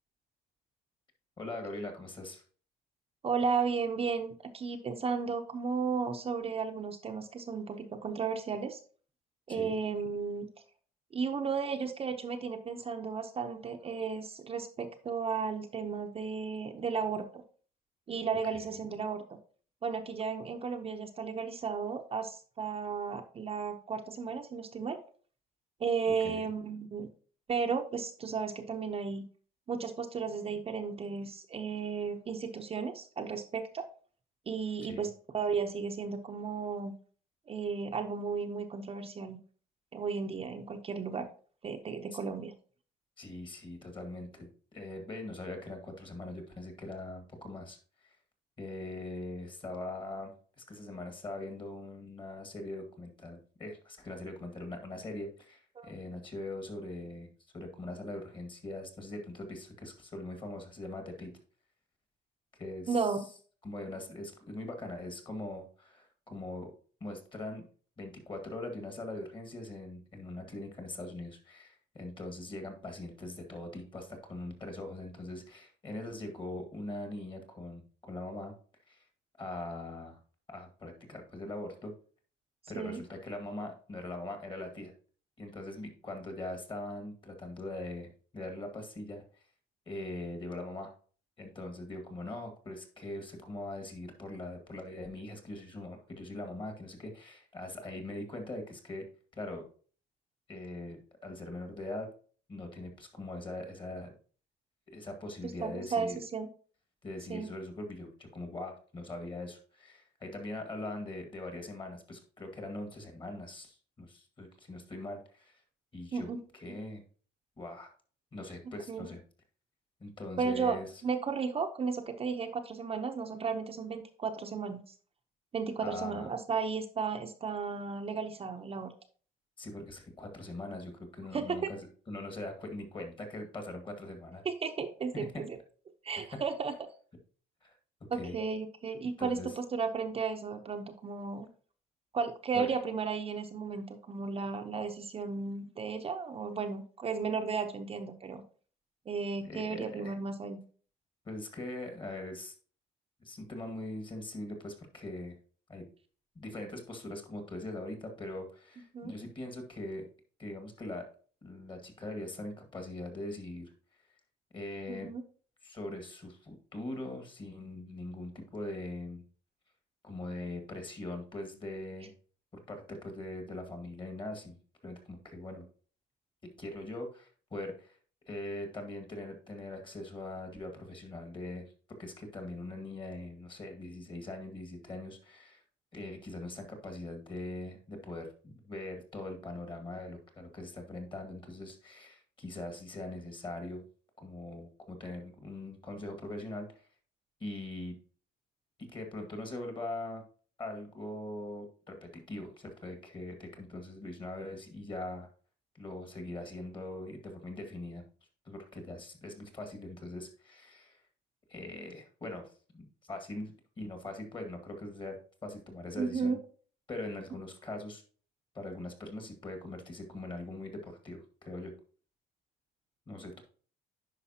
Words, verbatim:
Hola Gabriela, ¿cómo estás? Hola, bien, bien. Aquí pensando como sobre algunos temas que son un poquito controversiales. Sí, Em, y uno de ellos que de hecho me tiene pensando bastante es respecto al tema de, del aborto y la ok, legalización del aborto. Bueno, aquí ya en, en Colombia ya está legalizado hasta la cuarta semana, si no estoy mal. ok, Em, pero pues tú sabes que también hay muchas posturas desde diferentes eh, instituciones al respecto y, y, sí, pues todavía sigue siendo como eh, algo muy, muy controversial hoy en día en cualquier lugar de, de- de Colombia. sí, sí, totalmente. Eh, ve, no sabía que eran cuatro semanas, yo pensé que era un poco más. Eh, estaba, es que esta semana estaba viendo una serie documental, eh, es que una serie documental, una, una serie eh, en H B O sobre, sobre como una sala de urgencias, no sé si de pronto has visto que es sobre muy famosa, se llama The Pit, que No, es como de unas, es, es muy bacana, es como, como muestran veinticuatro horas de una sala de urgencias en, en una clínica en Estados Unidos. Entonces llegan pacientes de todo tipo, hasta con tres ojos. Entonces en esas llegó una niña con, con la mamá a, a practicar pues el aborto, pero sí, resulta que la mamá no era la mamá, era la tía. Y entonces mi- cuando ya estaban tratando de, de darle la pastilla, eh, llegó la mamá. Entonces digo como no, pero es que usted cómo va a decidir por la, por la vida de mi hija, es que yo soy su mamá, que yo soy la mamá, que no sé qué. Hasta ahí me di cuenta de que es que, claro, eh, al ser menor de edad, no tiene pues como esa, esa, esa posibilidad esta- de esa decidir decisión, de decidir sí. sobre su cuerpo. Y yo, yo como, wow, no sabía eso. Ahí también hablaban de, de varias semanas, pues creo que eran once semanas, no estoy- si no estoy mal. Y Mm, yo, mm, ¿qué? Wow, no sé, pues no sí. sé. Bueno, yo Entonces, me corrijo con eso que te dije de cuatro semanas, no son realmente son veinticuatro semanas. Veinticuatro semanas, ah, hasta ahí está, está legalizado el aborto. sí, porque es que cuatro semanas, yo creo que uno, uno nunca, se- uno no se da cuen- ni cuenta que pasaron cuatro semanas. Es cierto, es cierto. Ok, Ok, ok. ¿Y cuál es tu entonces, postura frente a eso de pronto? Como, ¿cuál, qué debería pues, primar ahí en ese momento? ¿Como la, la decisión de ella? O bueno, es menor de edad, yo entiendo, pero eh, ¿qué debería primar eh, más ahí? pues es que a es, es un tema muy sensible, pues porque hay diferentes posturas, como tú decías ahorita, pero yo Ujú. sí pienso que, que digamos que la, la chica debería estar en capacidad de decidir eh, Ujú. sobre su futuro sin ningún tipo de, como de presión, pues, de, por parte, pues, de, de la familia ni nada, simplemente como que, bueno, que quiero yo poder eh, también tener, tener acceso a ayuda profesional de, porque es que también una niña de, no sé, dieciséis años, diecisiete años, eh, quizás no está en capacidad de, de poder ver todo el panorama de lo, a lo que se está enfrentando, entonces quizás sí sea necesario como, como tener un consejo profesional y, y que de pronto no se vuelva algo repetitivo, ¿cierto? De que, de que entonces lo hizo una vez y ya lo seguirá haciendo de forma indefinida, pues porque ya es, es muy fácil, entonces, eh, bueno, fácil y no fácil, pues no creo que sea fácil tomar esa Ujú. decisión, pero en algunos casos, para algunas personas sí puede convertirse como en algo muy deportivo, creo yo, no sé tú.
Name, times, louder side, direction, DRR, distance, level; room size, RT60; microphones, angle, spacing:
voice 1, 1.4-2.4 9.5-9.7 26.2-26.5 34.8-35.1 42.1-42.2 43.2-47.8 48.0-48.2 48.6-57.3 57.5-61.3 62.5-63.1 63.6-66.7 67.0-67.6 68.0-78.6 78.9-79.1 79.4-80.2 80.5-81.9 82.7-84.9 85.4-89.2 89.9-90.9 91.4-99.0 99.3-99.7 100.5-102.1 102.5-104.1 104.9-106.2 107.0-115.6 115.9-117.0 117.6-117.9 118.3-119.2 120.0-120.9 125.8-126.3 129.6-134.4 135.1-135.4 137.6-137.7 138.1-138.4 139.2-139.5 142.5-142.7 149.4-150.2 151.3-152.5 153.2-155.4 155.7-155.8 156.4-160.1 160.4-161.0 161.4-163.7 164.5-165.1 165.6-169.2 170.0-172.1 172.5-175.7 176.6-178.0 178.3-181.7 182.0-185.6 185.9-193.8 194.2-196.9 197.4-197.9 198.9-200.2 200.6-205.3 205.8-208.0 208.5-211.0 211.5-215.2 215.4-216.4 216.9-218.0 218.5-221.7 223.1-223.4, left 2 dB, 30° left, 5 dB, 1.9 m, -42 dB
voice 2, 3.2-8.8 9.5-10.5 11.1-17.4 18.1-19.2 19.8-25.0 25.8-27.1 27.5-29.2 29.7-33.8 34.5-36.9 37.5-39.4 39.9-41.3 41.6-42.5 55.7-55.9 62.9-63.3 82.7-83.0 105.6-106.5 107.3-107.5 116.1-116.4 118.9-119.1 120.4-120.8 121.0-124.8 125.5-128.9 131.3-131.7 134.4-135.6 136.0-136.7 138.1-141.5 142.1-148.4 149.1-150.6 158.9-159.1 164.9-165.2 216.0-216.4, right 5 dB, 35° right, 5 dB, 0.8 m, -34 dB
9.9 x 5.2 x 2.8 m, 0.42 s
cardioid pair, 110°, 17 cm